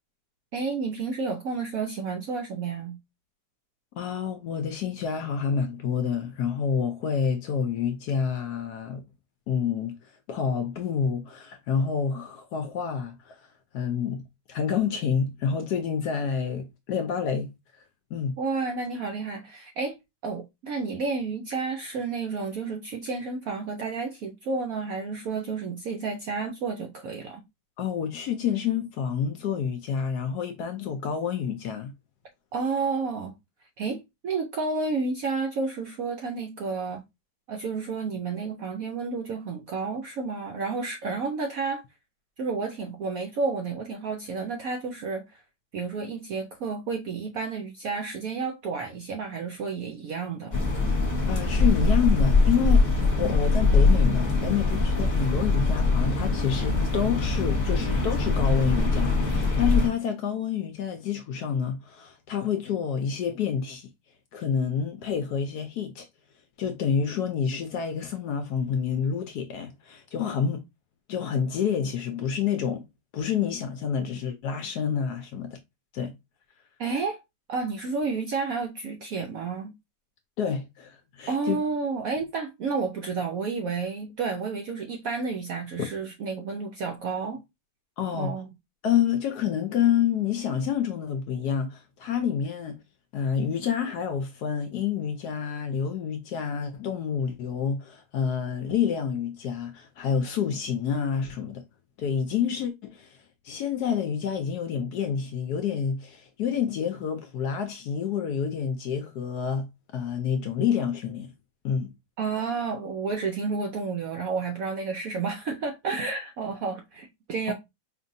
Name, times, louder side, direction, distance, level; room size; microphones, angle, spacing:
voice 1, 0.5-2.9 18.4-20.0 20.2-27.4 32.5-33.3 33.8-37.0 37.5-41.8 42.4-45.4 45.7-50.6 76.8-77.2 77.5-79.7 81.3-87.4 88.1-88.5 112.2-117.5, right 4 dB, 70° right, 0.8 m, -31 dB
voice 2, 4.0-9.0 9.5-9.9 10.3-13.4 13.7-14.2 14.5-17.5 18.1-18.4 27.8-31.9 51.3-63.9 64.3-66.1 66.6-70.6 71.1-72.8 73.1-75.6 75.9-76.1 80.4-81.6 88.0-88.3 88.8-92.8 93.1-101.6 102.0-103.2 103.4-109.7 109.9-111.3 111.6-111.9 117.5-117.6, left 7 dB, 70° left, 1.0 m, -28 dB
sound 1, 50.5-59.9, left 3 dB, 25° left, 1.2 m, -22 dB
5.0 x 2.6 x 2.6 m
omnidirectional pair, 2.1 m